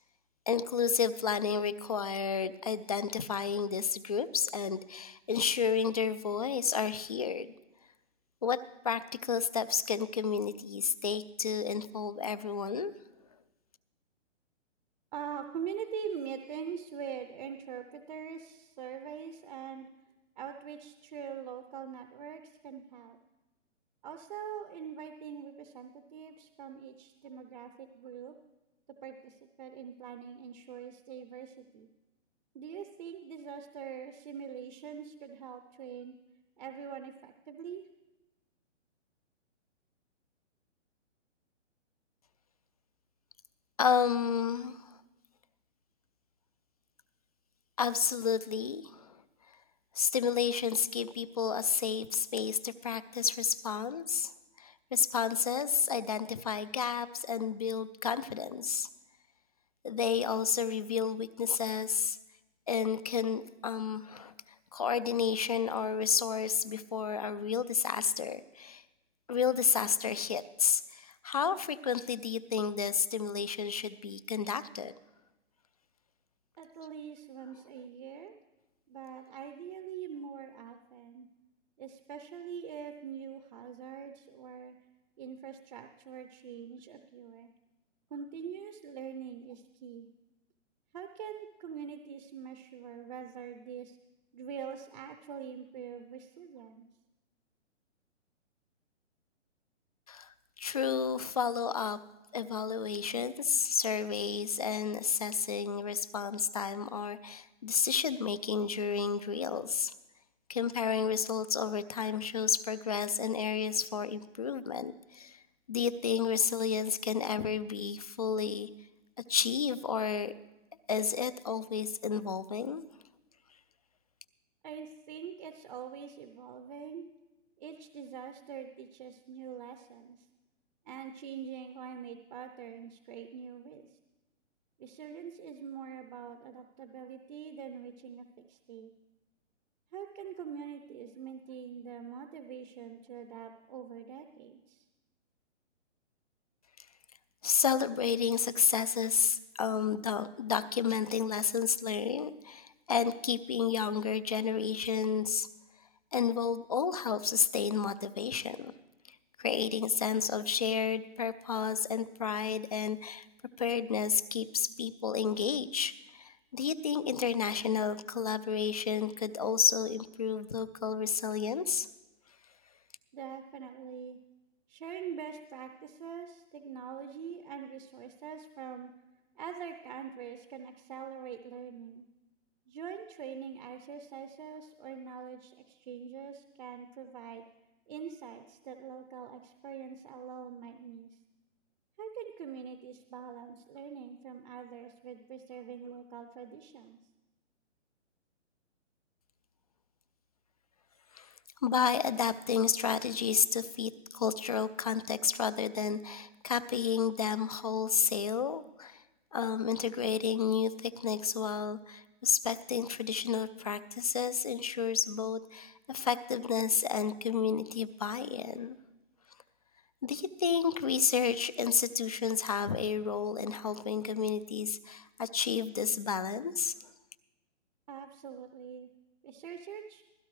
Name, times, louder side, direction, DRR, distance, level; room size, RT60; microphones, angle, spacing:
voice 1, 0.5-7.5 8.4-8.6 8.8-12.9 43.8-44.9 47.8-49.2 49.9-54.3 54.6-58.9 59.8-62.2 62.7-64.3 64.7-68.8 69.3-75.0 100.1-102.0 102.3-109.9 110.5-115.4 115.7-118.7 119.3-120.3 120.9-122.8 146.8-146.9 147.4-155.5 156.1-158.7 159.4-163.3 163.6-171.9 201.1-201.3 201.6-209.0 209.3-218.8 220.0-226.7, left 7 dB, 35° left, 17 dB, 0.4 m, -31 dB
voice 2, 15.1-19.9 20.4-23.2 24.0-28.3 29.0-31.9 32.5-36.1 36.6-37.8 76.6-78.3 78.9-81.3 81.8-84.7 85.2-87.5 88.1-90.1 90.9-94.0 94.3-96.9 124.6-127.1 127.6-130.3 130.9-134.0 134.8-138.9 139.9-144.8 173.1-174.2 174.7-178.9 179.4-182.0 182.7-187.4 187.9-191.2 192.0-197.0 227.9-228.9 229.2-230.0, right 8 dB, 35° right, 7 dB, 0.7 m, -44 dB
16.0 x 16.0 x 3.2 m, 1.1 s
hypercardioid pair, 150°, 37 cm